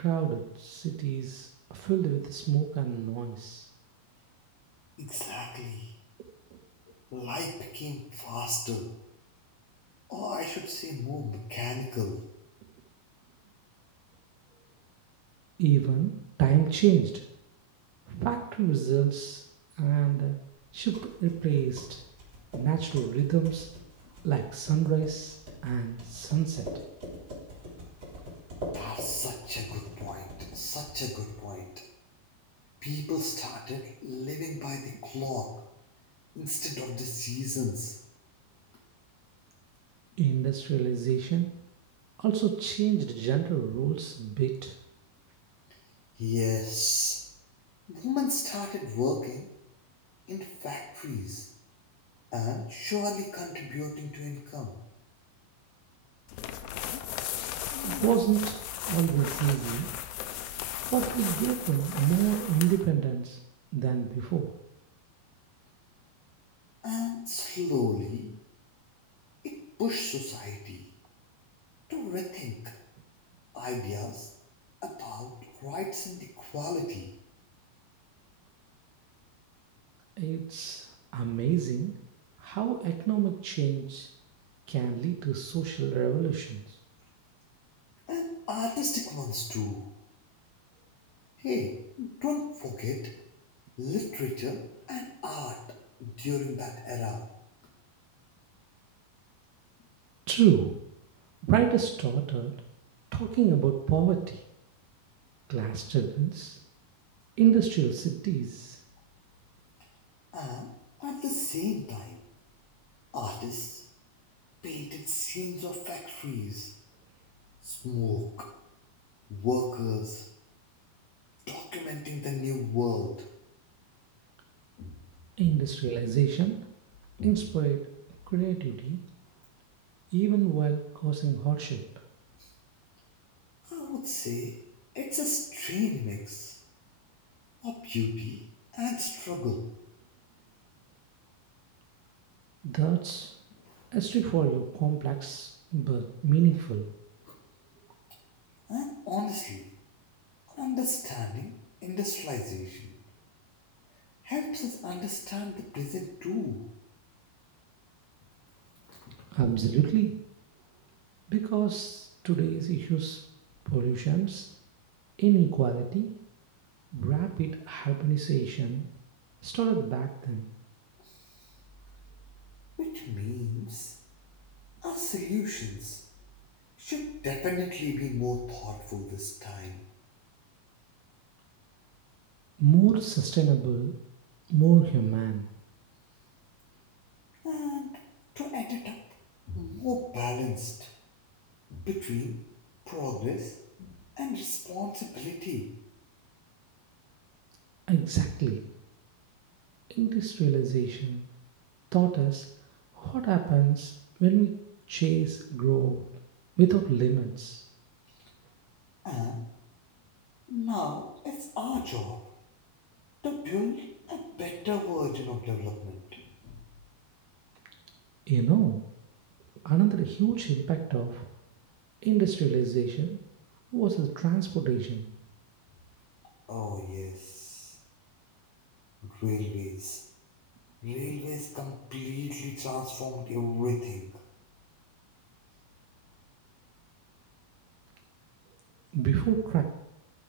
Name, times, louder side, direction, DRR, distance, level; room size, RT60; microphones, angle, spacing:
voice 1, 0.0-3.7 15.6-16.1 16.4-17.2 18.1-19.4 19.8-20.4 20.7-22.0 22.5-23.7 24.2-25.4 25.6-26.7 40.2-41.5 42.2-44.8 57.8-59.9 60.9-63.4 63.7-64.5 80.2-80.9 81.1-81.9 82.4-84.1 84.7-86.8 100.3-100.7 101.4-102.5 103.1-104.4 105.5-106.6 107.4-108.8 125.4-126.6 127.2-127.8 128.3-129.0 130.1-131.8 142.6-143.3 143.9-146.9 159.3-160.1 161.3-163.2 163.7-164.5 165.2-166.1 166.9-168.9 169.4-170.5 182.6-183.9 184.5-185.5 197.9-198.6 200.0-201.3 201.9-202.5 202.9-203.9 204.2-204.5 204.9-206.1 206.6-207.6 218.3-218.8 219.7-221.3 222.0-223.2 223.7-225.1 238.9-239.6, right 11 dB, 75° right, 5 dB, 2.1 m, -26 dB
voice 2, 5.0-5.9 7.1-8.9 10.1-12.2 28.7-31.7 32.8-35.5 36.3-37.9 46.1-47.2 47.9-49.5 50.3-51.5 52.3-54.8 66.8-68.3 69.4-69.5 69.8-70.9 71.9-72.7 73.5-74.3 74.8-77.1 88.1-89.9 91.4-93.0 93.8-94.6 94.9-95.6 96.0-97.2 110.3-110.7 111.0-112.2 113.1-113.8 114.6-116.7 117.6-118.5 119.3-120.3 121.5-123.3 124.8-124.9 127.2-127.4 132.4-132.5 133.6-134.6 134.9-136.6 137.6-138.4 138.7-139.6 143.6-143.9 148.7-149.7 150.5-151.5 151.8-152.9 154.2-156.6 158.9-159.1 171.0-171.5 172.8-173.9 174.8-176.0 176.8-179.8 187.4-187.9 188.3-189.0 189.5-190.9 191.7-192.4 192.9-193.5 193.8-195.7 209.0-209.4 210.5-212.2 213.2-216.6 226.5-227.8 229.1-230.0 230.8-234.1, left 4 dB, 75° left, 1 dB, 1.6 m, -34 dB
sound 1, 20.6-31.7, equal, 30° right, 3.7 m, -44 dB
sound 2, 56.3-62.9, left 12 dB, 90° left, 2.6 m, -36 dB
13.0 x 7.1 x 4.9 m, 0.83 s
omnidirectional pair, 4.5 m